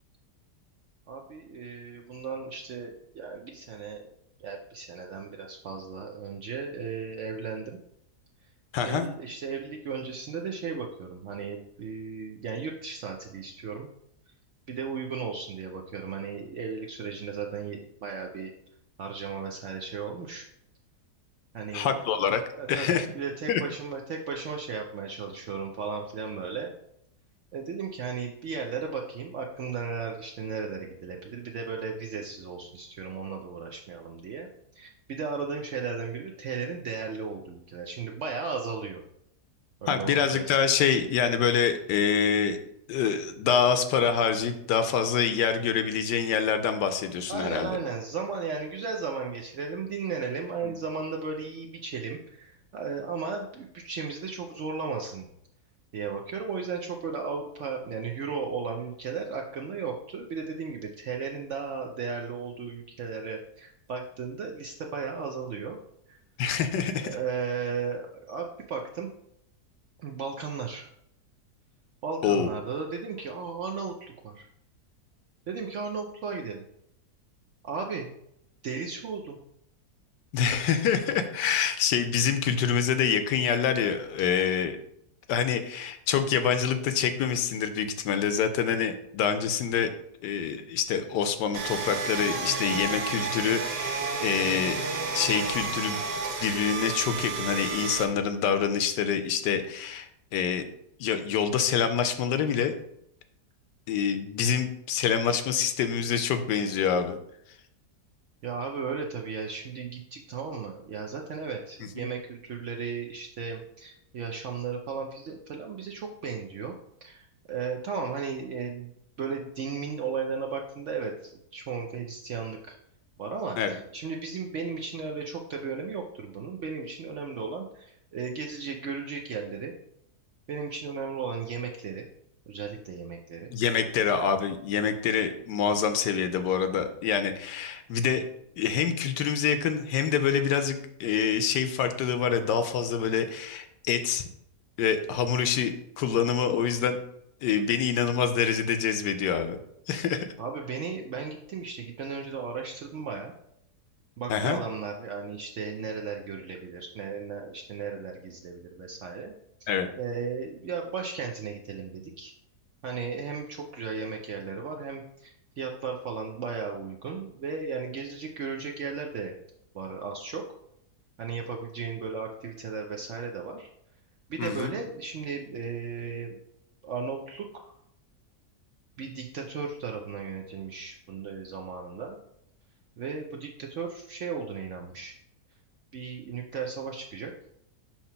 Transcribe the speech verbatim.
Abi e, bundan işte yani bir sene yani bir seneden biraz fazla önce e, evlendim. Hı hı. Ev, işte evlilik öncesinde de şey bakıyorum hani e, yani yurt dışı tatili istiyorum. Bir de uygun olsun diye bakıyorum. Hani evlilik sürecinde zaten ye- bayağı bir harcama vesaire şey olmuş. Hani Haklı olarak. e, tabii bir de tek başıma tek başıma şey yapmaya çalışıyorum falan filan böyle. E, dedim ki hani bir yerlere bakayım. Aklımda neler işte nerelere gidilebilir. Bir de böyle vizesiz olsun istiyorum. Onunla da uğraşmayalım diye. Bir de aradığım şeylerden biri T L'nin değerli olduğu ülkeler. Şimdi bayağı azalıyor. Öyle Ha, birazcık olunca. daha şey yani böyle e, e, daha az para harcayıp daha fazla yer görebileceğin yerlerden bahsediyorsun Aynen herhalde. aynen. Zaman yani güzel zaman geçirelim, dinlenelim. Aynı zamanda böyle iyi biçelim. E, ama bütçemizi de çok zorlamasın diye bakıyorum. O yüzden çok böyle Avrupa yani Euro olan ülkeler hakkında yoktu. Bir de dediğim gibi T L'nin daha değerli olduğu ülkelere baktığında liste bayağı azalıyor. Ee, abi bir baktım Balkanlar. Oo. Balkanlarda da dedim ki aa Arnavutluk var. Dedim ki Arnavutluğa gidelim. Abi delisi oldum. Şey bizim kültürümüze de yakın yerler ya, e, hani çok yabancılık da çekmemişsindir büyük ihtimalle. Zaten hani daha öncesinde e, işte Osmanlı toprakları, işte yeme kültürü, e, şey kültürü birbirine çok yakın. Hani insanların davranışları, işte e, ya- yolda selamlaşmaları bile e, bizim selamlaşma sistemimize çok benziyor abi. Ya abi öyle tabii ya. Şimdi gittik tamam mı? Ya zaten evet. Yemek kültürleri işte yaşamları falan bize, falan bize çok benziyor. Ee, tamam hani e, böyle din min olaylarına baktığında evet çoğunlukla Hristiyanlık var ama Evet. şimdi bizim benim için öyle çok da bir önemi yoktur bunun. Benim için önemli olan e, gezilecek, görülecek yerleri. Benim için önemli olan yemekleri. Özellikle yemekleri. Yemekleri abi, yemekleri muazzam seviyede bu arada. Yani bir de hem kültürümüze yakın hem de böyle birazcık e, şey farklılığı var ya, daha fazla böyle et ve hamur işi kullanımı, o yüzden e, beni inanılmaz derecede cezbediyor abi. Abi beni ben gittim işte gitmeden önce de araştırdım bayağı. Baktım Aha, adamlar yani işte nereler görülebilir, ne, ne- işte nereler gezilebilir vesaire. evet. Ee, ya başkentine gidelim dedik. Hani hem çok güzel yemek yerleri var hem fiyatlar falan bayağı uygun ve yani gezilecek görecek yerler de var az çok. Hani yapabileceğin böyle aktiviteler vesaire de var. Bir Hı de hı. böyle şimdi e, Arnavutluk bir diktatör tarafından yönetilmiş bunda zamanında. Ve bu diktatör şey olduğuna inanmış. Bir nükleer savaş çıkacak.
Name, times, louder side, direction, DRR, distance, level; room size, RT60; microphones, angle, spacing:
voice 1, 1.1-4.1 4.4-7.8 8.8-13.9 14.7-18.5 19.0-20.5 21.5-21.9 22.6-26.8 27.5-34.5 34.7-39.0 39.8-40.6 47.3-55.3 55.9-65.8 66.1-66.2 67.0-69.1 70.0-70.9 72.0-74.5 75.5-76.6 77.6-78.1 78.6-79.4 108.4-116.7 117.0-118.9 119.2-122.8 123.2-129.7 130.5-132.1 132.5-133.5 150.4-153.3 154.2-159.3 159.6-159.7 159.9-162.3 162.8-169.3 169.7-170.5 171.2-173.7 174.3-176.4 176.8-177.7 179.0-182.2 183.0-185.1 185.9-187.3, right 5 dB, 65° right, 2 dB, 0.7 m, -35 dB
voice 2, 8.7-9.1 21.7-22.4 22.7-23.1 23.5-23.6 39.9-42.6 42.9-47.7 66.4-67.1 72.2-72.5 80.3-84.8 85.3-89.9 90.2-94.8 95.1-96.0 96.4-100.6 101.0-102.7 103.9-107.2 112.0-112.1 123.6-123.8 133.5-138.2 138.6-144.3 144.8-147.0 147.4-149.6 149.9-150.3 154.3-154.6 159.7-159.9 174.4-174.7, left 7 dB, 85° left, 9 dB, 1.2 m, -26 dB
sound 1, 91.5-98.1, right 4 dB, 85° right, 1.5 m, -31 dB
5.8 x 2.9 x 5.6 m, 0.76 s
omnidirectional pair, 1.8 m